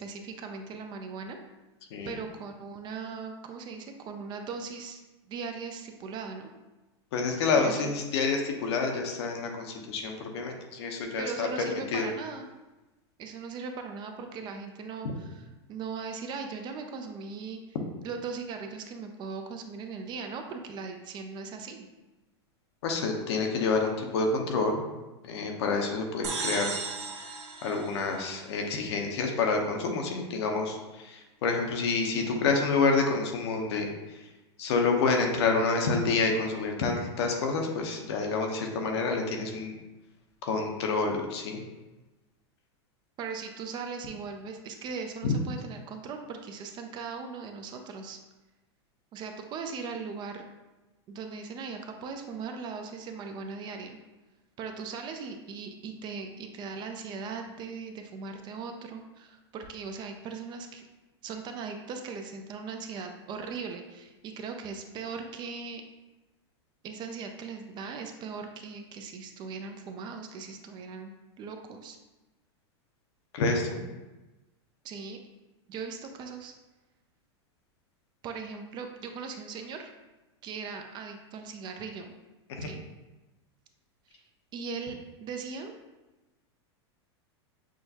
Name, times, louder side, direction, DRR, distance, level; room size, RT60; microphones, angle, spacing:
voice 1, 0.0-1.4 2.0-5.0 5.3-6.5 7.5-8.0 11.2-12.5 13.2-17.6 18.0-21.9 43.2-48.2 49.1-50.4 51.1-54.0 54.6-60.8 61.2-65.8 66.8-72.0 74.8-75.2 75.7-76.5 78.2-79.9 80.4-82.1 82.6-82.8 84.1-84.2 84.5-85.7, right 5 dB, 30° right, 5 dB, 0.4 m, -39 dB
voice 2, 1.9-2.2 7.1-11.5 11.9-12.1 22.8-24.8 25.2-26.7 27.6-33.9 34.6-39.8 40.4-41.6 45.2-45.3 73.3-73.8 82.5-82.7, left 4 dB, 70° left, 2 dB, 0.8 m, -28 dB
sound 1, 26.2-28.8, right 4 dB, 85° right, 0.8 m, -36 dB
6.1 x 2.3 x 2.8 m, 1.1 s
hypercardioid pair, 125°, 14 cm